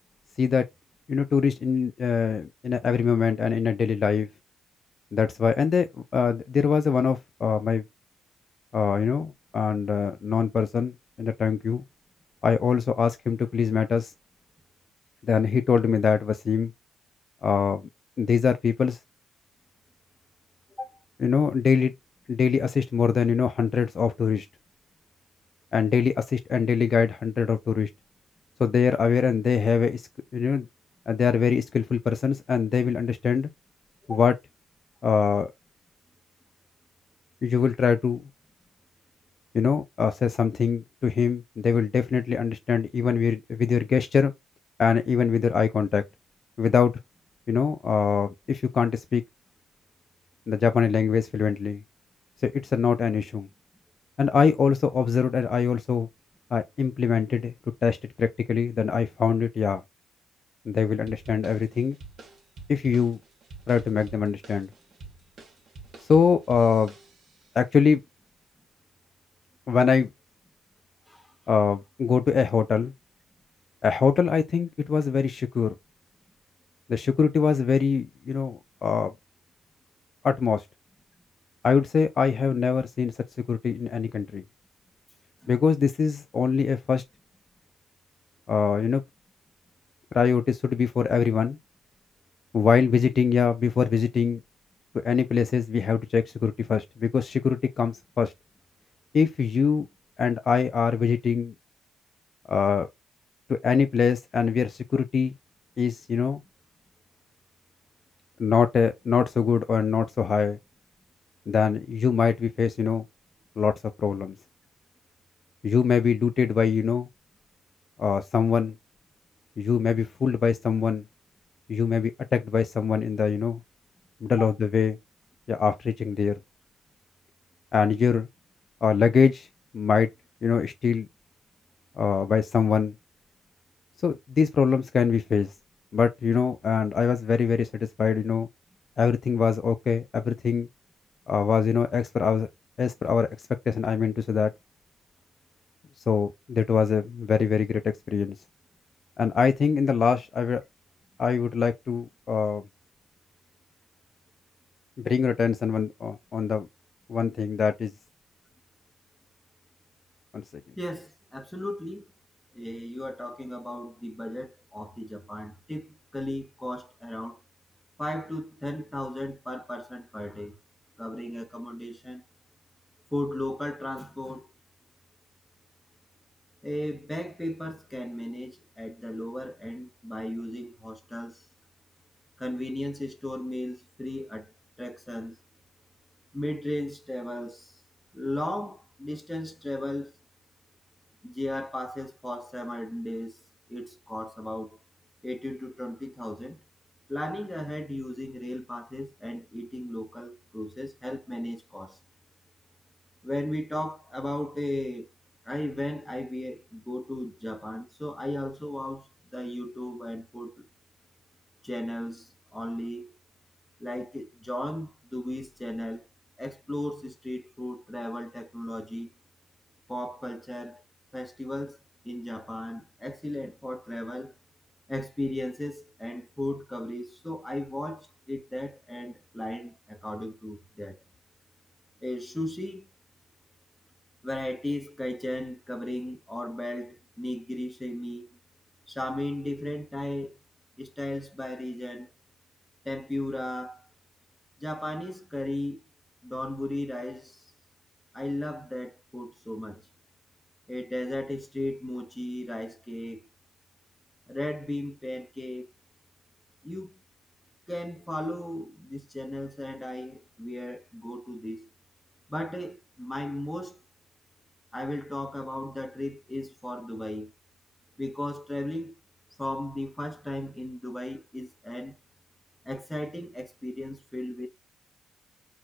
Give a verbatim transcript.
see that you know tourists in uh, in a every moment and in a daily life. That's why. And they, uh, there was one of uh, my uh, you know and uh, non person in the thank you. I also asked him to please meet us. Then he told me that Wasim, uh, these are people's you know daily daily assist more than you know hundreds of tourists, and daily assist and daily guide hundred of tourists. So they are aware and they have a sk- you know uh, they are very skillful persons, and they will understand what uh, you will try to you know uh, say something to him. They will definitely understand even with, with your gesture and even with your eye contact. Without you know uh, if you can't speak the Japanese language fluently, so it's a, not an issue. And I also observed and I also uh, implemented to test it practically. Then I found it, yeah, they will understand everything if you try to make them understand. So uh, actually, when I uh, go to a hotel, a hotel, I think it was very secure. The security was very, you know, uh, utmost. I would say I have never seen such security in any country, because this is only a first, uh, you know, priority should be for everyone while visiting. Yeah, before visiting to any places, we have to check security first, because security comes first. If you and I are visiting uh, to any place and where security is, you know, not uh, not so good or not so high, then you might be face you know lots of problems. You may be looted by you know uh, someone. You may be fooled by someone. You may be attacked by someone in the you know middle of the way, yeah, after reaching there. And your uh, luggage might you know steal uh, by someone. So these problems can be faced. But you know and I was very very satisfied. You know everything was okay. Everything uh, was you know as per our as per our expectation, I mean to say that. So that was a very very great experience. And I think in the last, i will I would like to uh, bring your attention one, uh, on the one thing that is, one second. Yes, absolutely. Eh, You are talking about the budget of the Japan. Typically cost around five to ten thousand per person per day, covering accommodation, food, local transport. A bagpipers can manage at the lower end by using hostels, convenience store meals, free attractions, mid-range travels, long distance travels, J R passes for seven days. It costs about eighteen to twenty thousand. Planning ahead using rail passes and eating local cruises help manage costs. When we talk about a I when I we go to Japan, so I also watch the YouTube and food channels only, like John Dewey's channel explores street food, travel, technology, pop culture, festivals in Japan, excellent for travel experiences and food coverage. So I watched it that and planned according to that. A sushi varieties, kaichen covering or belt, nigiri semi, shamin different Thai styles by region, tempura, Japanese curry, donburi rice. I love that food so much. A desert street mochi, rice cake, red bean pancake. You can follow these channels and I will go to this. But uh, my most I will talk about the trip is for Dubai, because traveling from the first time in Dubai is an exciting experience filled with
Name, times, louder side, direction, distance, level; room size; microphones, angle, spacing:
voice 1, 1.1-4.3 5.1-7.8 8.7-11.8 12.4-14.1 15.2-16.7 17.4-17.8 18.2-19.0 21.2-21.9 22.3-24.5 25.7-27.9 28.6-30.1 30.3-30.7 31.1-33.5 34.1-34.3 35.0-35.5 37.4-38.2 39.5-44.3 44.8-46.0 46.6-46.9 47.5-49.2 50.5-51.8 52.4-53.5 54.2-56.1 56.5-57.5 57.8-59.8 60.7-62.0 62.7-63.2 63.7-64.7 66.1-66.9 67.6-68.0 69.7-70.1 71.5-72.9 73.8-75.7 76.9-79.1 80.2-80.6 81.6-83.1 83.5-84.4 85.5-87.0 88.5-89.0 90.1-91.6 92.5-94.4 95.0-98.3 99.1-99.9 100.2-101.5 102.5-102.9 103.5-105.3 105.8-106.4 108.4-110.6 111.5-113.0 113.6-113.7 114.0-114.4 115.6-117.1 118.0-118.7 119.6-121.0 121.7-123.6 124.2-125.0 125.5-126.3 127.7-128.3 128.8-129.5 129.7-130.1 130.4-131.1 132.0-132.9 134.0-135.5 135.9-137.7 138.0-138.5 139.0-140.7 141.3-142.5 142.8-143.3 143.7-144.5 146.1-148.4 149.2-150.6 151.2-152.6 155.0-156.7 157.1-157.9 160.3-160.4, left 6 dB, 50° left, 0.4 m, -23 dB
sound 1, 61.1-67.5, right 3 dB, 60° right, 2.1 m, -47 dB
voice 2, 160.8-162.0 162.5-167.4 168.0-170.5 171.0-172.2 173.1-174.5 176.6-181.4 182.4-184.5 184.8-185.4 186.3-187.8 188.1-190.1 191.2-193.4 193.7-194.8 195.2-196.6 197.1-202.0 203.2-205.1 205.4-209.1 209.3-210.6 211.6-213.1 213.8-216.0 216.4-219.1 219.9-220.8 221.1-221.8 222.0-224.3 224.9-231.0 232.0-232.9 234.2-238.3 238.9-240.3 240.8-242.1 242.8-243.8 244.6-245.8 246.2-247.4 248.1-249.8 250.7-253.2 254.3-255.7 256.6-256.9 257.7-261.7 262.3-263.8 264.7-267.3 268.0-268.9 269.4-272.0 272.6-274.5, left 1 dB, 10° left, 1.6 m, -35 dB
4.3 x 4.1 x 2.9 m
cardioid pair, 90°, 0 cm